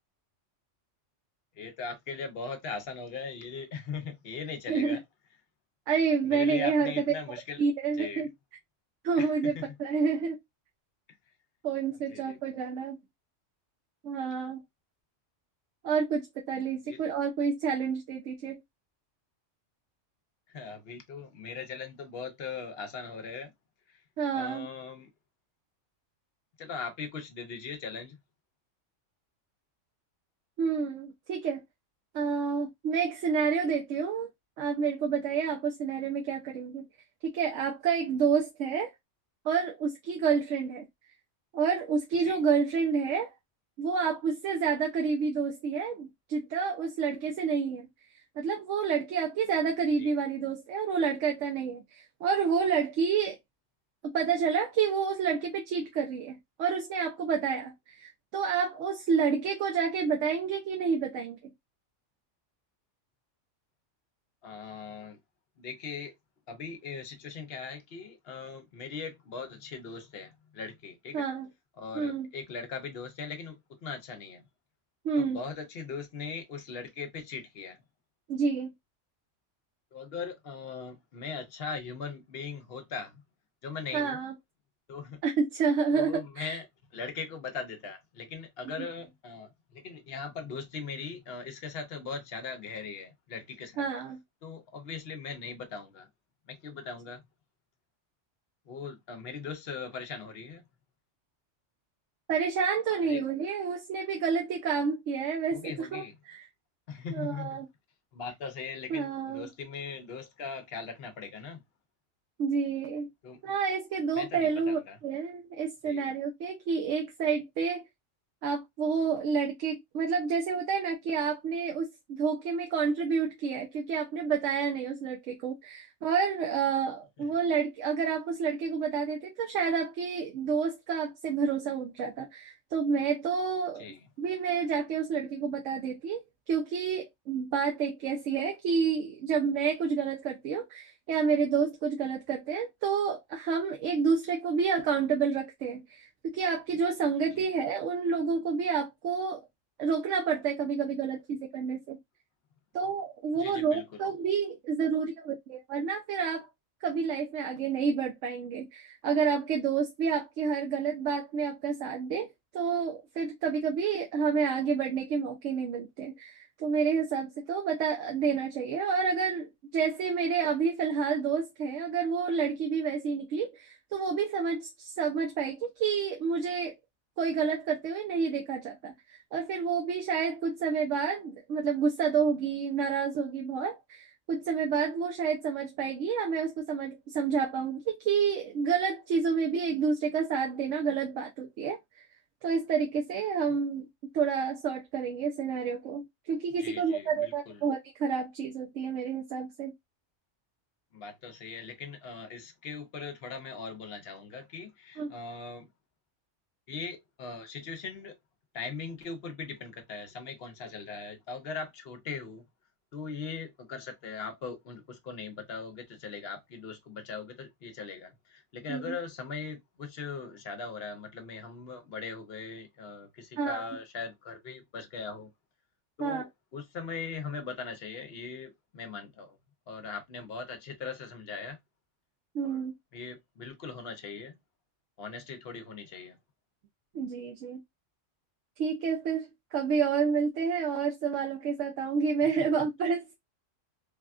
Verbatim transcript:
ये तो आपके लिए बहुत आसान हो गया ये ये नहीं चलेगा। अरे मेरे मैंने लिए ये आपने इतना हरकतें बहुत मुश्किल की है जी तो मुझे पता है फोन स्विच जी ऑफ हो बिल्कुल। जाना। हाँ, और कुछ बता लीजिए, कोई और कोई चैलेंज दे दीजिए। अभी तो मेरा चलन तो बहुत आसान हो रहे हैं। हाँ, अम्म, चलो आप ही कुछ दे दीजिए चैलेंज। हम्म, ठीक है। अ, मैं एक सिनेरियो देती हूँ, आप मेरे को बताइए आप उस सिनेरियो में क्या करेंगे। ठीक है, आपका एक दोस्त है और उसकी गर्लफ्रेंड है, और उसकी जो जी गर्लफ्रेंड है वो आप उससे ज्यादा करीबी दोस्ती है जितना उस लड़के से नहीं है। मतलब वो लड़की आपकी ज्यादा करीबी जी वाली दोस्त है और वो लड़का इतना नहीं है। और वो लड़की, पता चला कि वो उस लड़के पे चीट कर रही है और उसने आपको बताया, तो आप उस लड़के को जाके बताएंगे कि नहीं बताएंगे? अ, देखिए अभी सिचुएशन क्या है कि अ, मेरी एक बहुत अच्छी दोस्त है लड़की, ठीक है। हाँ। और हम्म। एक लड़का भी दोस्त है लेकिन उतना अच्छा नहीं है। तो हम्म। बहुत अच्छी दोस्त ने उस लड़के पे चीट किया। जी। तो अगर अ, मैं अच्छा ह्यूमन बीइंग होता, जो मैं नहीं हूँ, हाँ। तो अच्छा। तो मैं लड़के को बता देता। लेकिन अगर हम्म। अ, लेकिन यहाँ पर दोस्ती मेरी अ, इसके साथ बहुत ज्यादा गहरी है, लड़की के साथ। हाँ। तो ऑब्वियसली मैं नहीं बताऊंगा। मैं क्यों बताऊंगा? वो अ, मेरी दोस्त परेशान हो रही है। परेशान तो नहीं देख, हुई, उसने भी गलत ही काम किया है वैसे होगी होगी। तो। हाँ। बात तो सही है लेकिन हाँ। दोस्ती में दोस्त का ख्याल रखना पड़ेगा ना। जी। तो हाँ, इसके दो मैं तो नहीं पहलू बताऊंगा। होते हैं इस जी सिनेरियो के, कि एक साइड पे आप वो लड़के, मतलब जैसे होता है ना कि आपने उस धोखे में कंट्रीब्यूट किया है क्योंकि आपने बताया नहीं उस लड़के को। और अ, वो लड़के, अगर आप उस लड़के को बता देते तो शायद आपकी दोस्त का आपसे भरोसा उठ जाता। तो मैं तो जी भी मैं जाके उस लड़के को बता देती, क्योंकि बात एक कैसी है कि जब मैं कुछ गलत करती हूँ या मेरे दोस्त कुछ गलत करते हैं तो हम एक दूसरे को भी अकाउंटेबल रखते हैं, क्योंकि आपकी जो जी संगति है उन लोगों को भी आपको रोकना पड़ता है कभी कभी गलत चीजें करने से। तो जी वो जी रोक बिल्कुल। टोक भी जरूरी होती है, वरना फिर आप कभी लाइफ में आगे नहीं बढ़ पाएंगे। अगर आपके दोस्त भी आपकी हर गलत बात में आपका साथ दे तो फिर कभी कभी हमें आगे बढ़ने के मौके नहीं मिलते। तो मेरे हिसाब से तो बता देना चाहिए। और अगर जैसे मेरे अभी फिलहाल दोस्त हैं, अगर वो लड़की भी वैसी निकली तो वो भी समझ समझ पाएगी कि मुझे कोई गलत करते हुए नहीं देखा जाता। और फिर वो भी शायद कुछ समय बाद, मतलब गुस्सा तो होगी, नाराज होगी बहुत, कुछ समय बाद वो शायद समझ पाएगी या मैं उसको समझ समझा पाऊंगी कि गलत चीजों में भी एक दूसरे का साथ देना गलत बात होती है। तो इस तरीके से हम थोड़ा सॉर्ट करेंगे सिनेरियो को, क्योंकि किसी जी को जी धोखा देना बिल्कुल। बहुत ही खराब चीज होती है मेरे हिसाब से। बात तो सही है लेकिन अ, इसके ऊपर थोड़ा मैं और बोलना चाहूंगा कि हम्म। अ, ये सिचुएशन टाइमिंग के ऊपर भी डिपेंड करता है, समय कौन सा चल रहा है। अगर आप छोटे हो तो ये कर सकते हैं, आप उन, उसको नहीं बताओगे तो चलेगा, आपकी दोस्त को बचाओगे तो ये चलेगा। लेकिन हम्म। अगर समय कुछ ज्यादा हो रहा है, मतलब में हम बड़े हो गए, अ, किसी का हाँ। शायद घर भी बस गया हो, तो हाँ। उस समय हमें बताना चाहिए, ये मैं मानता हूँ। और आपने बहुत अच्छी तरह से समझाया। और हम्म। ये बिल्कुल होना चाहिए, ऑनेस्टी थोड़ी होनी चाहिए। जी जी। ठीक है, फिर कभी और मिलते हैं और सवालों के साथ आऊंगी मैं वापस।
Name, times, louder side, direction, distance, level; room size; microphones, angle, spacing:
voice 1, 1.6-5.0 6.3-7.6 8.0-8.2 9.2-9.7 12.1-12.5 16.8-17.0 20.5-23.5 24.3-25.1 26.6-28.2 42.3-42.4 50.0-50.1 64.4-65.2 65.6-66.1 66.5-71.3 71.8-74.4 75.2-77.8 79.9-83.1 83.6-84.2 84.9-85.2 85.9-86.7 86.9-93.8 94.4-96.1 96.5-97.2 98.7-100.6 102.9-103.2 105.5-106.2 106.9-107.6 108.1-111.6 113.2-113.4 114.2-115.0 115.9-116.0 133.8-134.0 147.3-147.5 153.3-154.0 196.6-197.6 200.9-205.7 206.7-208.2 208.5-212.4 212.9-225.3 226.0-229.4 229.7-231.6 232.4-232.6 232.9-234.4 235.0-236.2 242.4-242.5, left 5 dB, 60° left, 0.9 m, -40 dB
voice 2, 5.9-7.0 7.6-8.3 9.0-10.4 11.6-13.0 14.0-14.6 15.8-18.6 24.2-24.7 30.6-31.6 32.1-34.3 34.6-36.9 37.2-38.9 39.4-40.8 41.5-43.3 43.8-47.9 48.4-53.3 54.0-61.4 71.1-71.5 71.9-72.3 75.0-75.4 78.3-78.7 83.9-84.3 85.2-86.6 93.8-94.2 102.3-106.5 107.1-107.7 108.9-109.5 112.4-113.1 113.4-117.8 118.4-133.9 134.2-149.4 149.8-152.0 152.7-156.5 156.8-162.3 162.5-176.7 177.2-192.0 192.4-193.9 194.1-199.7 205.0-205.1 218.7-219.0 223.4-223.7 226.0-226.2 232.3-232.7 236.9-237.6 238.6-243.2, right 6 dB, 80° right, 1.0 m, -29 dB
3.3 x 2.3 x 2.4 m
omnidirectional pair, 1.2 m